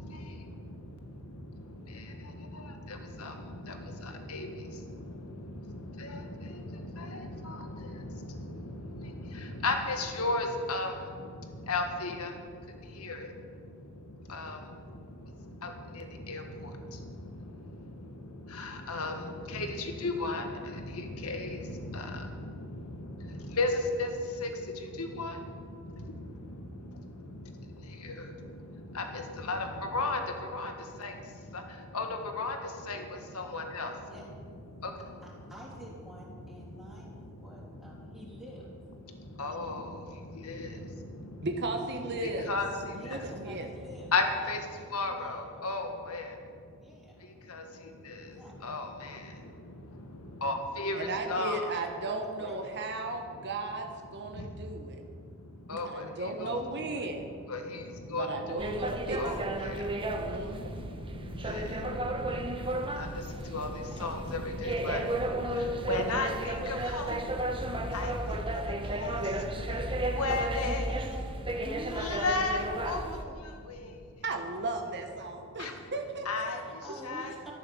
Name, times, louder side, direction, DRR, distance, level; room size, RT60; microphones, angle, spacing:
voice 1, 0.0-35.5 36.0-40.0 40.3-41.5 42.2-51.7 54.2-71.0 71.6-71.7 71.9-74.2 75.5-75.9 76.2-77.4, left 2 dB, 85° left, 4 dB, 1.7 m, -37 dB
voice 2, 35.2-38.8 42.9-44.1 44.7-44.9 45.1-45.6 46.8-47.2 48.3-48.5 50.9-51.2 52.1-52.8 70.5-71.3 71.6-74.0 76.6-77.5, equal, 5° right, -7 dB, 3.4 m, -48 dB
voice 3, 41.4-42.5 43.1-43.7 50.9-55.0 55.7-57.3 58.1-59.2 60.2-60.7 61.5-61.7 74.2-76.4, right 2 dB, 55° right, 4 dB, 1.3 m, -35 dB
sound 1, 58.6-73.2, right 1 dB, 25° right, 1.1 m, -34 dB
14.5 x 11.0 x 7.0 m, 2.2 s
head